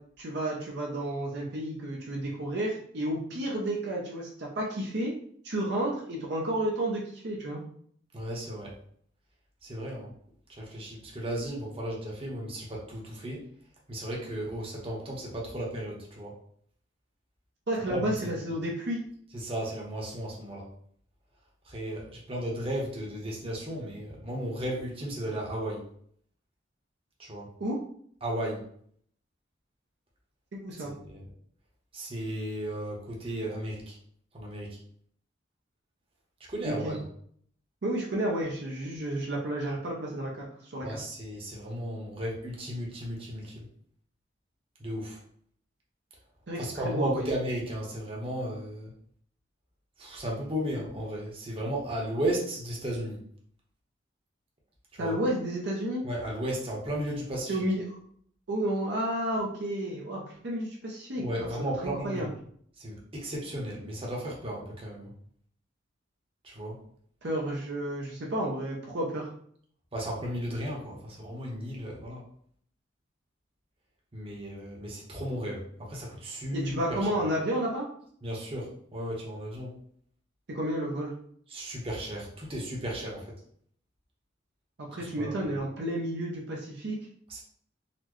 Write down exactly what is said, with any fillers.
Tu vas tu vas dans un pays que tu veux découvrir et au pire des cas, tu vois, si tu as pas kiffé, tu rentres et tu auras encore le temps de kiffer, tu vois? Ouais, c'est vrai. C'est vrai, hein. Je réfléchis. Parce que l'Asie, bon, voilà, j'ai déjà fait, même si j'ai pas tout, tout fait. Mais c'est vrai que oh, septembre, octobre, c'est pas trop la période, tu vois. C'est vrai que là-bas, c'est la saison des pluies. C'est ça, c'est la moisson à ce moment-là. Après, euh, j'ai plein d'autres rêves de, de destination, mais euh, moi, mon rêve ultime, c'est d'aller à Hawaï, tu vois. Où? Hawaï. C'est où C'est ça? c'est, euh, côté euh, Amérique, en Amérique. Tu connais Ok. Hawaï? Oui, oui, je connais, ouais, je, je, je, je la pla- j'arrive pas à la placer dans la carte, sur la Moi, carte. c'est c'est vraiment mon rêve ultime, ultime, ultime, ultime. De ouf. C'est vrai Enfin, que c'est c'est pas très beau, vraiment un côté Hawaï. américain, c'est vraiment. euh, C'est un peu paumé, hein, en vrai. C'est vraiment à l'ouest des États-Unis, tu C'est à vois. l'ouest des États-Unis? Ouais, à l'ouest, c'est en plein milieu du C'est au Pacifique. milieu. Oh non, ah, ok. Wow, plein milieu du Pacifique. Ouais, Ah, ça doit vraiment en être plein milieu. incroyable. C'est exceptionnel, mais ça doit faire peur un peu quand même, tu vois. Peur, je, je sais pas en vrai. Pourquoi peur? Bah, c'est en plein milieu de rien, quoi. Enfin, c'est vraiment une île, euh, voilà. Mais, euh, mais c'est trop mon rêve. Après, ça coûte Et tu vas super comment cher. en avion là-bas? Bien sûr, ouais, ouais, tu vas en avion. C'est combien le vol? Super cher, tout est super cher en fait. Que Après, ce tu soit. m'étonnes, mais en plein milieu du Pacifique.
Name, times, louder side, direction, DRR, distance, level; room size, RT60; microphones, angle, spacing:
voice 1, 0.2-5.1 5.4-7.6 17.7-19.0 27.6-27.8 30.5-30.9 36.6-36.9 37.8-40.9 46.5-47.3 55.0-56.0 57.5-58.0 58.5-62.3 67.2-69.3 76.5-77.9 80.5-81.1 84.8-87.0, right 1 dB, 60° right, -2 dB, 0.6 m, -31 dB
voice 2, 8.1-8.7 9.6-10.1 10.5-13.4 13.9-16.3 17.9-18.3 19.3-20.7 21.6-25.9 27.2-27.5 28.2-28.7 30.8-31.2 31.9-34.0 34.3-34.8 36.5-37.0 40.8-43.7 44.8-45.2 46.5-48.9 50.0-53.2 54.9-55.1 56.0-57.6 61.2-62.3 62.8-65.1 66.4-66.8 69.9-72.2 74.1-77.2 78.2-79.7 81.5-83.3 85.0-85.5 87.3-87.4, right 1 dB, 30° right, -3 dB, 0.8 m, -35 dB
4.1 x 2.1 x 3.0 m, 0.63 s
head